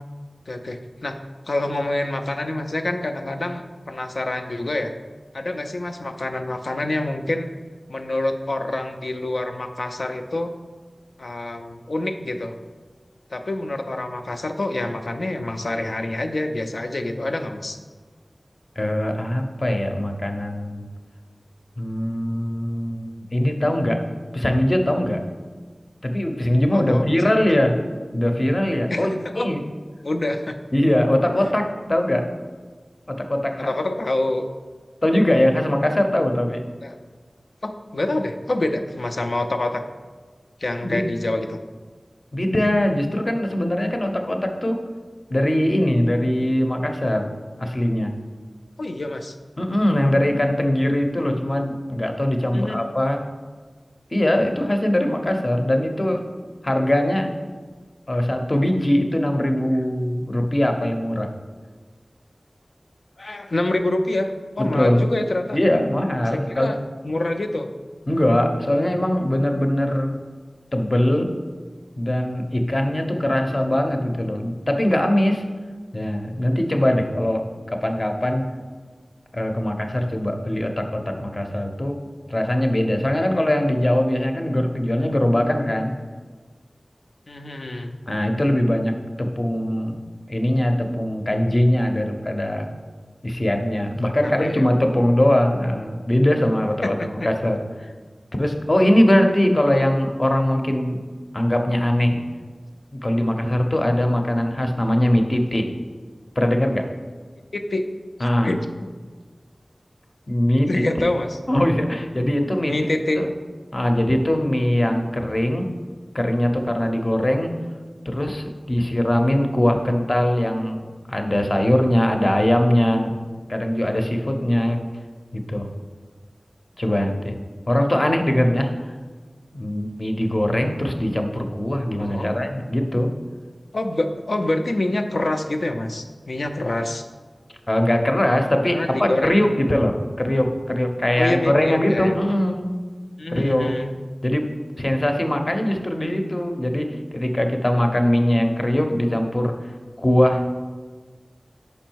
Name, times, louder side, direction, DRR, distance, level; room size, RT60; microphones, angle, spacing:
voice 1, 0.5-1.2 1.5-4.9 5.3-7.5 7.9-10.5 11.2-12.5 13.3-17.8 26.7-27.4 28.9-29.5 30.0-30.6 31.4-31.5 33.6-34.5 36.8-37.0 37.6-39.8 40.6-41.6 48.8-49.3 52.5-52.8 63.2-65.6 66.3-66.8 67.0-67.7 87.3-88.0 94.2-94.7 96.8-97.3 107.5-107.8 108.4-108.9 110.7-111.4 112.7-113.2 132.0-132.3 133.7-137.0 138.7-139.3 141.2-142.2 143.2-143.9, left 2 dB, 75° left, 6 dB, 0.5 m, -26 dB
voice 2, 18.8-20.9 21.8-24.0 24.3-25.2 26.0-27.8 28.1-29.6 30.7-32.3 33.1-33.7 35.0-36.6 40.8-41.0 42.3-44.8 45.3-47.3 47.6-48.1 49.6-53.3 54.1-56.2 56.6-57.3 58.1-61.3 64.6-65.0 65.5-66.8 68.1-70.2 70.7-71.3 72.0-75.4 75.9-78.5 79.3-82.0 82.3-85.9 88.1-90.0 90.3-92.7 93.2-97.0 97.2-97.9 98.4-101.0 101.3-102.2 103.0-105.7 106.4-106.9 108.2-108.5 110.3-110.8 111.5-112.7 113.2-113.3 113.7-115.7 116.1-117.5 118.0-120.8 121.1-123.1 123.5-124.8 125.3-125.7 126.8-127.3 127.7-128.7 129.5-133.1 137.7-142.7 143.3-143.7 144.2-144.5 144.8-149.7 150.0-150.6, left 1 dB, 40° left, 4 dB, 0.7 m, -21 dB
5.4 x 4.9 x 4.5 m, 1.4 s
wide cardioid pair, 60°, 0 cm